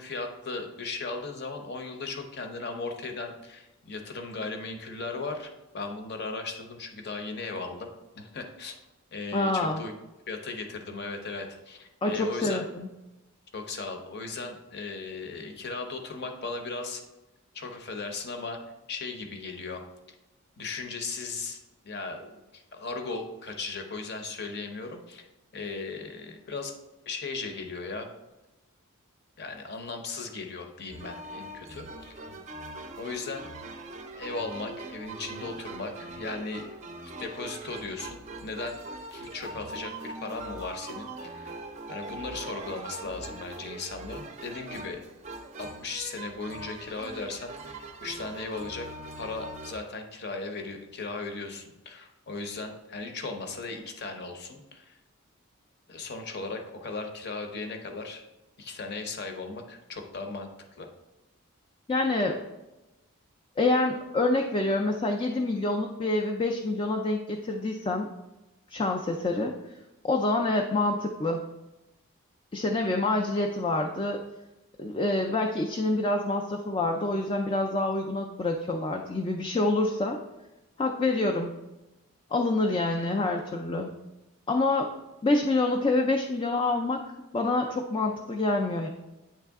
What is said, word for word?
fiyatlı bir şey aldığın zaman on yılda çok kendini amorti eden yatırım gayrimenkuller var. Ben bunları araştırdım çünkü daha yeni ev aldım. Eee, çok da Aa, uygun fiyata getirdim. Evet, evet. ay Eee, çok o yüzden sevindim. çok sağ ol. O yüzden eee, kirada oturmak bana biraz, çok affedersin ama, şey gibi geliyor. Düşüncesiz ya, argo kaçacak, o yüzden söyleyemiyorum. Eee, biraz şeyce geliyor ya. Yani anlamsız geliyor diyeyim ben, en kötü. O yüzden ev almak, evin içinde oturmak, yani depozito diyorsun. Neden? Çöpe atacak bir paran mı var senin? Hani bunları sorgulaması lazım bence insanların. Dediğim gibi altmış sene boyunca kira ödersen üç tane ev alacak para zaten kiraya veriyor, kira ödüyorsun. O yüzden yani üç olmasa da iki tane olsun. E, Sonuç olarak o kadar kira ödeyene kadar iki tane ev sahibi olmak çok daha mantıklı. Yani eğer örnek veriyorum mesela yedi milyonluk bir evi beş milyona denk getirdiysem şans eseri o zaman evet mantıklı. İşte ne bileyim aciliyeti vardı. Ee, belki içinin biraz masrafı vardı. O yüzden biraz daha uyguna bırakıyorlardı gibi bir şey olursa hak veriyorum. Alınır yani her türlü. Ama beş milyonluk evi beş milyona almak bana çok mantıklı gelmiyor.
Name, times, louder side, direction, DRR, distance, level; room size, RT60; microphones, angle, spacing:
voice 1, 0.0-7.9 8.2-8.8 9.1-9.9 10.3-12.7 13.5-17.0 17.5-18.6 18.9-19.8 20.6-21.6 21.8-25.2 25.5-26.7 27.1-28.1 29.4-32.2 33.0-33.5 34.2-36.8 37.2-38.8 39.1-41.6 41.9-45.0 45.6-48.9 49.2-55.0 55.9-58.2 58.6-60.5 60.8-60.9, left 3 dB, 45° left, 5 dB, 0.8 m, -37 dB
voice 2, 9.3-9.8 12.0-12.9 61.9-62.4 63.6-68.1 68.7-69.5 70.0-71.4 72.5-74.2 74.8-80.2 80.8-81.5 82.3-83.9 84.5-84.9 85.2-87.0 87.3-88.9, left 2 dB, 25° left, 2 dB, 0.3 m, -27 dB
sound 1, 30.9-49.8, right 2 dB, 30° right, 0.5 m, -42 dB
8.4 x 3.2 x 3.5 m, 1.0 s
head